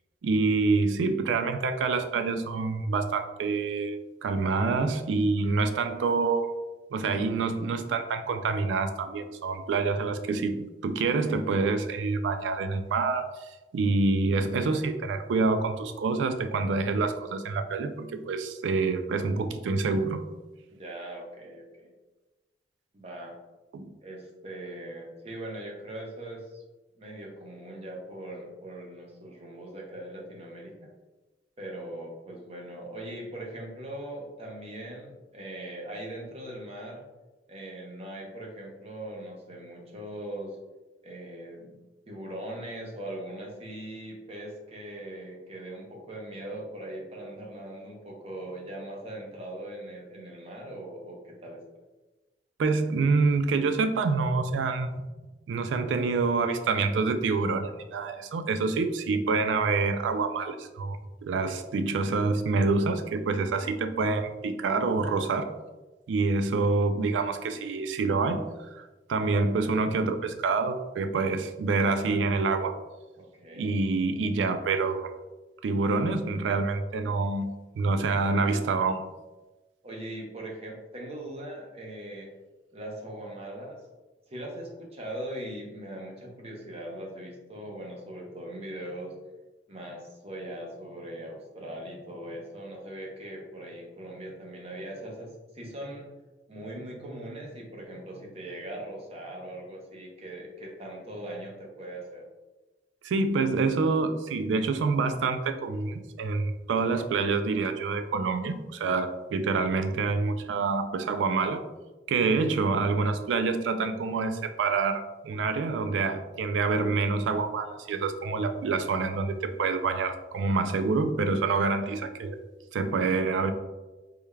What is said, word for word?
Y sí, realmente acá las playas son bastante calmadas y no es tanto, o sea, y no, no están tan contaminadas también. Son playas a las que si tú quieres te puedes eh, bañar en el mar y es- eso sí, tener cuidado con tus cosas de cuando dejes las cosas en la playa porque pues eh, es un poquito inseguro. Ya, ok, ok. Va. Este, sí, bueno, yo creo eso es medio común ya por, por nuestros rumbos de acá de Latinoamérica. Pero, pues bueno, oye, y por ejemplo, también eh, ahí dentro del mar, eh, no hay, por ejemplo, no sé, muchos eh, tiburones o algún así pez que, que dé un poco de miedo por ahí para andar nadando un poco ya más adentrado en el, en el mar o, o qué tal está. Pues mm, que yo sepa, no se han, no se han tenido avistamientos de tiburones ni nada de eso. Eso sí, sí pueden haber aguamales o las dichosas medusas que pues esas sí te pueden picar o rozar y eso digamos que sí, sí lo hay. También pues uno que otro pescado que puedes ver así en el agua Ok, y, y ya, pero tiburones realmente no, no se han avistado aún. oye, y por ejemplo, tengo duda, eh, las aguamalas, sí las he escuchado y me da mucha curiosidad, las he visto, bueno, sobre todo en videos más o ya sobre Australia y todo eso, no sabía que por ahí en Colombia también había esas, esas- sí son muy, muy comunes y por ejemplo, si te llega a rozar o algo así, ¿qué, qué tanto daño te puede hacer? Sí, pues eso sí, de hecho son bastante comunes en todas las playas, diría yo, de Colombia. O sea, literalmente hay mucha pues agua mala, que de hecho algunas playas tratan como de separar un área donde ha- tiende a haber menos agua mala, y esa es como la, la zona en donde te puedes bañar como más seguro, pero eso no garantiza que se puede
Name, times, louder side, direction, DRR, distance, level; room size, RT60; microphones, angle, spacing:
voice 1, 0.2-6.5 6.9-20.2 23.7-23.9 52.6-55.0 55.5-65.5 66.1-72.7 73.5-75.1 75.6-79.0 103.0-111.6 112.1-122.4 122.7-123.5, right 4 dB, 85° right, 8 dB, 0.3 m, -27 dB
voice 2, 20.7-21.9 22.9-23.4 24.0-26.6 27.0-30.9 31.6-37.0 37.5-40.6 41.0-41.8 42.1-51.6 73.2-73.7 79.8-82.3 82.7-83.8 84.3-89.2 89.7-96.1 96.5-102.2, right 1 dB, 35° right, -1 dB, 0.7 m, -40 dB
3.4 x 3.2 x 2.2 m, 1.1 s
head